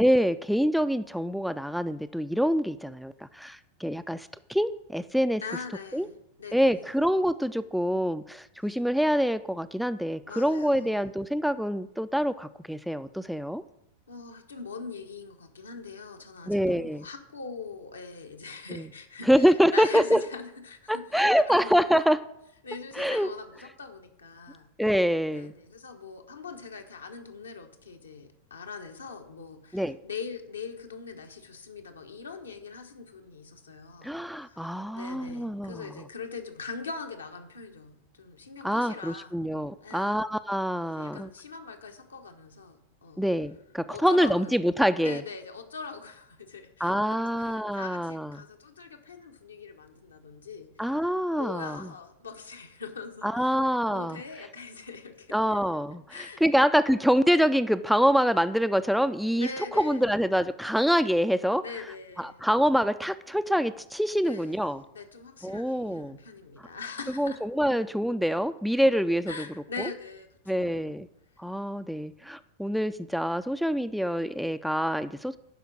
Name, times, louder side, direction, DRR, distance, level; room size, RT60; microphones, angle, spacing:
voice 1, 0.0-5.4 5.9-6.1 6.5-13.6 16.5-17.1 18.7-18.8 19.2-20.2 20.9-22.2 22.9-23.3 24.8-25.5 29.7-30.0 34.0-35.8 38.6-41.3 43.2-45.2 46.8-48.3 50.8-51.9 53.2-54.2 55.3-61.6 62.2-64.8 65.4-66.2 67.2-69.3 69.8-69.9 70.5-71.1 71.4-75.4, equal, ahead, 12 dB, 0.3 m, -25 dB
voice 2, 5.4-6.8 10.3-11.0 14.1-21.8 22.6-24.7 25.3-34.7 34.9-39.3 39.8-40.2 40.8-43.2 43.9-44.5 45.0-55.4 56.1-56.4 59.3-60.1 61.6-62.4 64.1-64.6 64.9-67.4 69.3-71.0, left 5 dB, 75° left, 4 dB, 1.1 m, -42 dB
10.5 x 5.1 x 6.2 m, 0.79 s
figure-of-eight pair, 90°, 0 cm